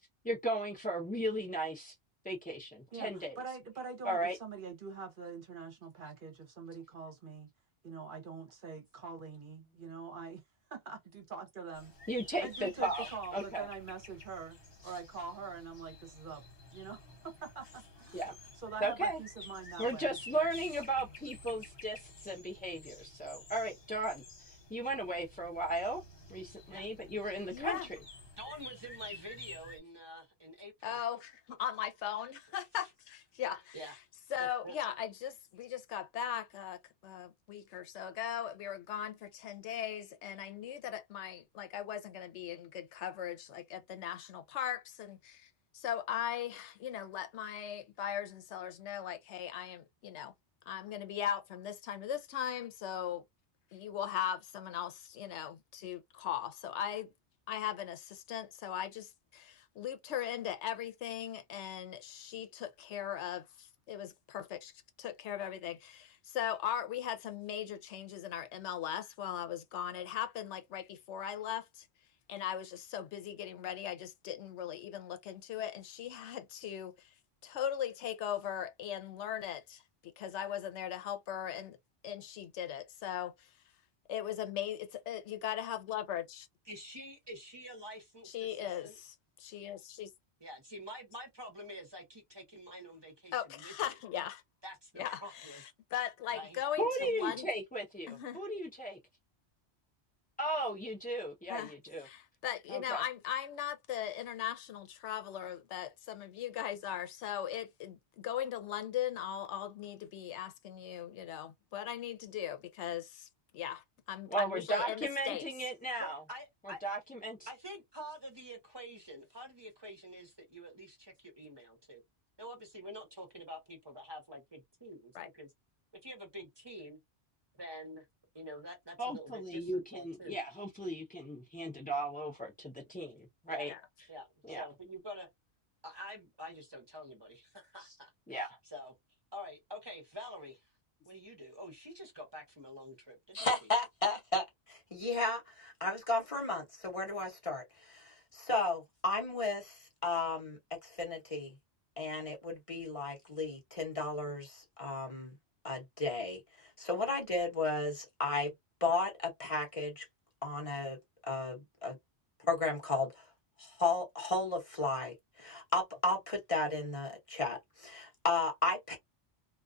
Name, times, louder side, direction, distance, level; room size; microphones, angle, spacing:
voice 1, 0.2-1.9 2.2-3.4 4.0-4.4 12.1-13.7 18.1-18.3 18.8-19.2 19.8-24.2 24.7-26.0 26.3-28.0 96.8-99.0 100.4-102.1 102.7-103.0 114.3-116.2 116.6-117.5 129.0-133.7 134.4-134.6 137.8-137.9 138.3-138.5, right 1 dB, 15° left, 0.3 m, -36 dB
voice 2, 2.9-7.5 7.8-10.4 10.7-11.9 12.4-14.6 14.8-16.4 16.7-18.3 18.6-20.2, right 5 dB, 55° right, 0.9 m, -44 dB
sound 1, 11.7-29.8, left 2 dB, 60° left, 1.1 m, -51 dB
voice 3, 27.5-27.9 30.8-33.8 34.3-50.3 50.7-53.2 53.7-57.1 57.5-64.7 65.0-71.9 72.3-77.1 77.4-81.8 82.0-83.5 84.1-86.5 88.2-90.1 93.3-94.4 95.0-97.5 98.1-98.4 101.5-101.7 102.0-113.3 113.5-115.5 125.1-125.3 133.7-133.8, left 10 dB, 85° left, 0.9 m, -39 dB
voice 4, 28.4-31.0 32.7-32.9 33.7-33.9 34.4-34.8 86.7-89.0 90.4-93.7 94.6-95.6 96.3-96.6 97.0-97.3 116.0-116.8 117.5-122.0 122.4-125.5 126.0-127.0 127.6-128.1 128.3-130.4 133.5-133.7 134.1-135.3 135.8-138.9 139.3-140.7 141.0-143.5, equal, 25° right, 0.8 m, -47 dB
voice 5, 143.3-151.5 152.0-155.3 155.6-158.5 158.8-160.0 160.4-161.0 161.3-162.0 162.4-163.2 163.6-169.0, left 2 dB, 35° left, 0.8 m, -34 dB
2.3 x 2.2 x 2.4 m
omnidirectional pair, 1.2 m